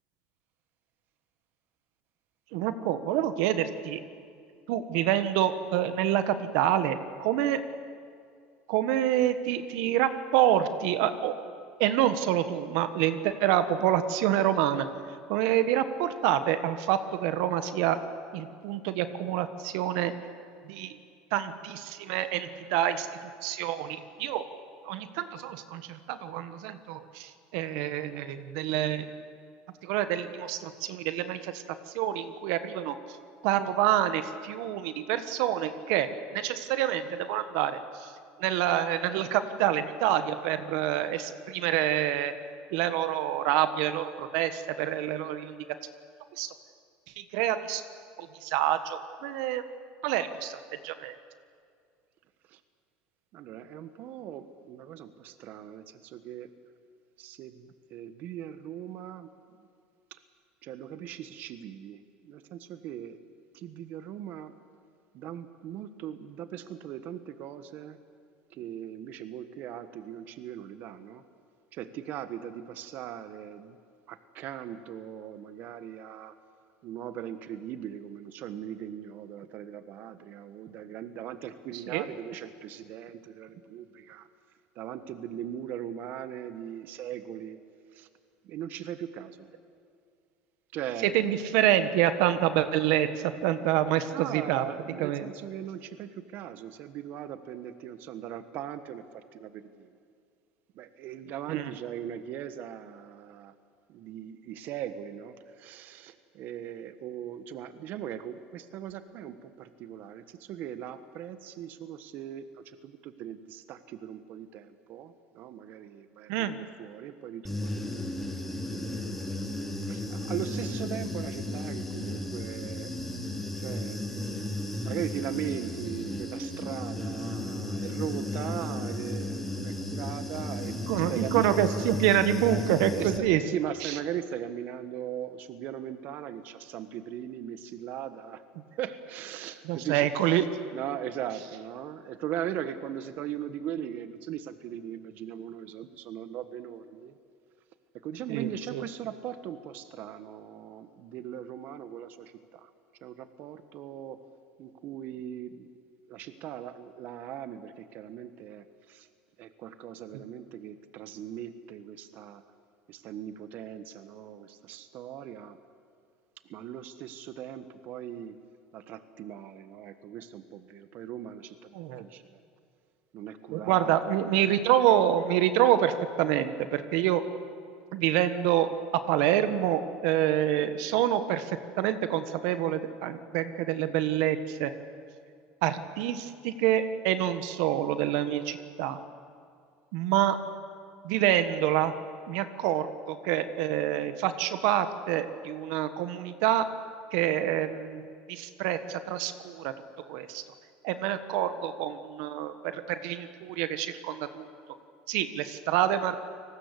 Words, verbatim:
Marco, volevo chiederti, tu vivendo eh, nella capitale, come, come ti, ti rapporti, eh, o- e non solo tu, ma l'intera popolazione romana, come vi rapportate al fatto che Roma sia il punto di accumulazione di tantissime entità, istituzioni? Io ogni tanto sono sconcertato quando sento eh, delle, in particolare delle dimostrazioni, delle manifestazioni in cui arrivano carovane, fiumi di persone che necessariamente devono andare nella, nella capitale d'Italia per eh, esprimere le loro rabbie, le loro proteste, per le loro rivendicazioni. Tutto questo vi crea disturbo, disagio? Come- qual è il vostro atteggiamento? Allora, è un po' una cosa un po' strana, nel senso che se eh, vivi a Roma, cioè lo capisci se ci vivi, nel senso che chi vive a Roma dà, un- molto, dà per scontate tante cose che invece molti altri chi non ci vive non le dà, no? Cioè ti capita di passare accanto magari a un'opera incredibile come, non so, il Milite Ignoto, l'Altare della Patria, o da- davanti al Sì, Quirinale dove c'è il Presidente della Repubblica, davanti a delle mura romane di secoli, e non ci fai più caso. siete Cioè, indifferenti a tanta bellezza, a tanta maestosità no, nel praticamente. senso che non ci fai più caso, sei abituato a prenderti, non so, andare al Pantheon e farti un aperitivo. Beh, e davanti Mm. c'hai una chiesa di, di secoli, no? Eh, o, insomma, diciamo che ecco, questa cosa qua è un po' particolare, nel senso che la apprezzi solo se a un certo punto te ne distacchi per un po' di tempo, no? Magari vai a Mm. vivere fuori e poi ritorni. Allo stesso tempo è una città che comunque, cioè, magari ti lamenti che la strada è rotta, che è curata e tu Dicono, stai dicono che camminando. sia piena di buche, è E sta- eh così. sì, ma stai, magari stai camminando su Via Nomentana che c'ha San Pietrini messi là da... Da e dici, secoli. no, esatto, no? E il problema vero è che quando si toglie uno di quelli che non sono i San Pietrini che immaginiamo noi, so- sono robe enormi. Ecco, diciamo Sì, quindi c'è sì. questo rapporto un po' strano del romano con la sua città. C'è un rapporto in cui la città la, la ami perché chiaramente è, è qualcosa veramente che trasmette questa, questa onnipotenza, no? Questa storia, ma allo stesso tempo poi la tratti male, no? Ecco, questo è un po' vero. Poi Roma è una città Eh. difficile, non è Guarda, mi, mi curata. ritrovo, mi ritrovo perfettamente perché io vivendo a Palermo eh, sono perfettamente consapevole de- anche delle bellezze artistiche e non solo della mia città, ma vivendola mi accorgo che eh, faccio parte di una comunità che ehm, disprezza, trascura tutto questo e me ne accorgo con, eh, per, per l'incuria che circonda tutto. Sì, le strade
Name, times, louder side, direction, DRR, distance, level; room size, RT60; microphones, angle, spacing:
voice 1, 2.5-4.0 4.7-7.6 8.7-11.4 11.8-14.9 15.3-18.0 18.3-20.1 20.7-20.9 21.3-23.1 23.4-24.5 24.8-29.1 29.8-32.9 33.4-38.1 38.4-42.3 42.7-45.6 46.4-46.5 47.2-47.8 48.2-49.6 50.0-51.1 81.9-82.0 91.0-94.6 95.0-95.3 101.5-101.7 116.3-116.6 130.9-133.4 133.8-134.0 139.7-140.4 148.3-148.8 171.7-172.0 173.5-177.2 177.9-184.7 185.6-189.0 189.9-190.4 191.0-191.9 192.3-196.7 197.1-199.7 200.1-200.4 200.8-204.5 205.1-206.2, right 12 dB, 75° right, 11 dB, 1.4 m, -27 dB
voice 2, 53.3-56.5 57.2-59.3 60.1-60.2 60.6-63.2 63.5-64.6 65.1-68.0 68.5-71.2 71.7-73.8 74.1-76.3 76.8-84.3 84.7-87.6 87.9-88.1 88.4-89.5 90.7-91.1 94.1-99.9 100.7-103.5 103.9-117.8 118.7-119.3 119.9-122.9 123.6-124.1 124.6-131.4 132.9-138.4 138.7-140.4 140.7-147.1 148.0-152.7 153.0-154.2 154.6-155.7 156.1-159.1 159.4-162.4 162.9-165.6 166.4-168.4 168.7-172.4 173.1-174.4, right 10 dB, 60° right, 11 dB, 1.3 m, -39 dB
Human voice / Buzz, 117.4-133.2, left 1 dB, 5° left, 3.7 m, -34 dB
29.5 x 19.5 x 8.3 m, 2.2 s
supercardioid pair, 115°, 4 cm